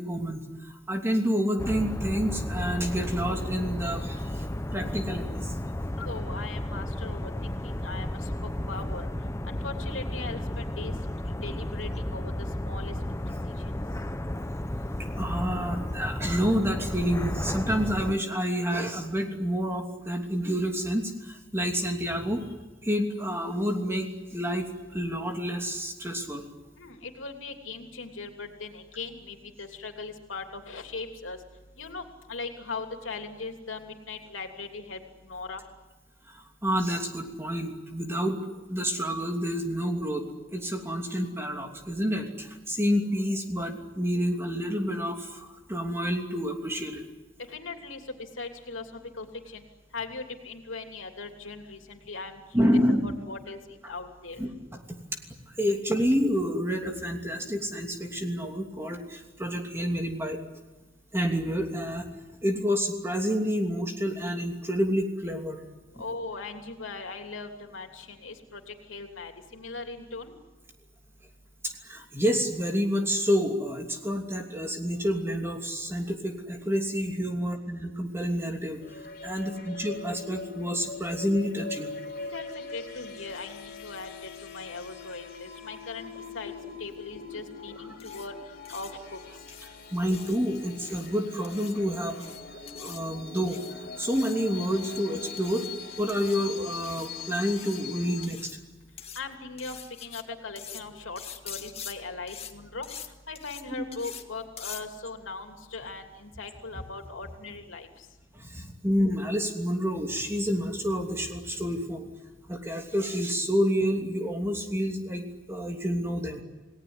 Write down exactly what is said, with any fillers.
moments. I tend to overthink things and get lost in the practicalities. Oh, I am master overthinking. I am a superpower. Unfortunately, I'll spend days deliberating over the smallest of decisions. Uh, that- know that feeling. Sometimes I wish I had a bit more of that intuitive sense, like Santiago. It uh, would make life a lot less stressful. Hmm, it will be a game changer, but then again, maybe the struggle is part of shapes us. You know, like how the challenges the Midnight Library helped Nora. Ah, that's good point. Without the struggle, there's no growth. It's a constant paradox, isn't it? Seeing peace but needing a little bit of turmoil to appreciate it. Definitely. So, besides philosophical fiction, have you dipped into any other genre recently? I am curious about what else is out there. I actually uh, read a fantastic science fiction novel called Project Hail Mary by Andy Weir. Uh, it was surprisingly emotional and incredibly clever. Oh, Angie, Wire, I love The Martian. Is Project Hail Mary similar in tone? Yes, very much so. Uh, it's got that uh, signature blend of scientific accuracy, humor, and a compelling narrative. And the friendship aspect was surprisingly touching. That's a great to hear. I need to add that to my ever-growing list. My current besides table is just leaning toward of books. Mine too. It's a good problem to have, um, though. So many worlds to explore. What are you uh, planning to read next? I'm thinking of picking up a collection of short stories by Alice Munro. I find her book work uh, so nuanced and insightful about ordinary lives. Hmm, Alice Munro. She's a master of the short story form. Her character feels so real. You almost feel like uh, you know them.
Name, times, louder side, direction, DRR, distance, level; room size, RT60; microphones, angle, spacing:
voice 1, 0.0-4.4 4.7-5.5 15.2-22.5 22.8-26.4 36.3-38.4 38.7-40.2 40.5-47.0 52.5-53.1 54.4-55.0 55.6-60.4 61.1-62.1 62.4-65.6 71.6-78.8 79.2-81.9 89.9-92.2 92.8-93.6 94.0-95.6 96.0-98.6 103.8-103.9 108.3-112.1 112.5-116.4, equal, 15° right, 3 dB, 2.9 m, -29 dB
sound 1, 1.6-18.1, left 1 dB, 15° left, 0.8 m, -33 dB
voice 2, 6.0-9.1 9.4-11.0 11.2-13.0 13.3-13.7 26.7-31.4 31.8-35.6 47.4-49.6 49.9-54.4 66.0-70.3 82.2-86.5 86.8-89.4 99.1-108.1, left 3 dB, 85° left, 4 dB, 3.1 m, -40 dB
Spacial swirl, 78.8-98.3, left 5 dB, 50° left, 3.9 m, -42 dB
sound 2, 88.0-88.3 88.6-88.9 89.5-89.7 90.1-90.4 90.8-91.1 91.4-91.7 92.1-92.4 92.7-93.0 93.4-93.7 94.0-94.4 94.7-95.0 95.4-95.7 96.1-96.4 96.8-97.1 97.5-97.8 98.2-98.6 99.0-99.2 99.6-100.2 100.6-100.8 101.2-101.9 102.3-102.5 102.8-103.1 103.3-103.6 103.9-104.2 104.6-104.8, left 8 dB, 30° left, 2.1 m, -43 dB
29.0 x 19.0 x 9.8 m, 1.2 s
head